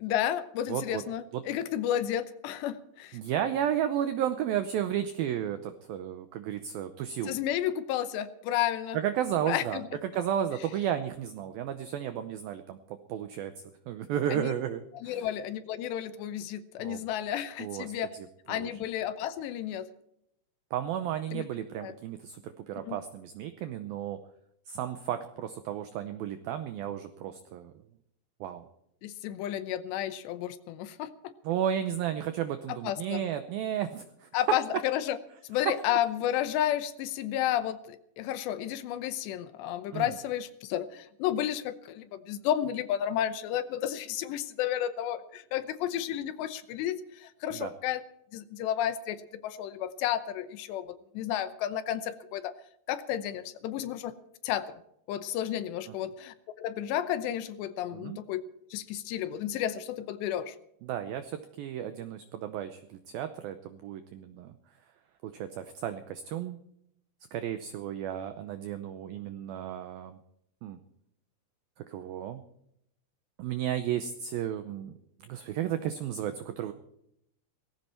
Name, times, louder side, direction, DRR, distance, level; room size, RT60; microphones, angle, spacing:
voice 1, 0.0-3.2 7.2-9.0 9.5-9.8 14.3-14.5 15.0-18.1 18.5-19.9 21.3-21.5 21.8-22.0 22.9-23.0 29.0-31.1 32.7-33.2 34.3-35.2 35.5-48.0 48.3-52.5 52.9-54.1 54.4-54.7 55.1-58.4 58.7-60.6, left 11 dB, 75° left, 12 dB, 2.9 m, -32 dB
voice 2, 0.7-1.0 1.3-1.4 3.1-7.4 8.9-13.5 13.9-15.2 16.8-17.0 17.6-17.9 18.5-18.8 20.7-24.2 24.7-27.7 28.4-28.7 31.5-34.3 35.7-35.8 39.9-40.2 47.5-47.7 55.9-56.0 57.9-58.2 60.8-64.6 65.2-66.6 67.3-70.2 70.6-70.8 71.9-72.4 73.4-74.9 75.2-76.7, right 10 dB, 85° right, 10 dB, 2.1 m, -33 dB
18.5 x 15.5 x 4.4 m, 0.76 s
omnidirectional pair, 5.3 m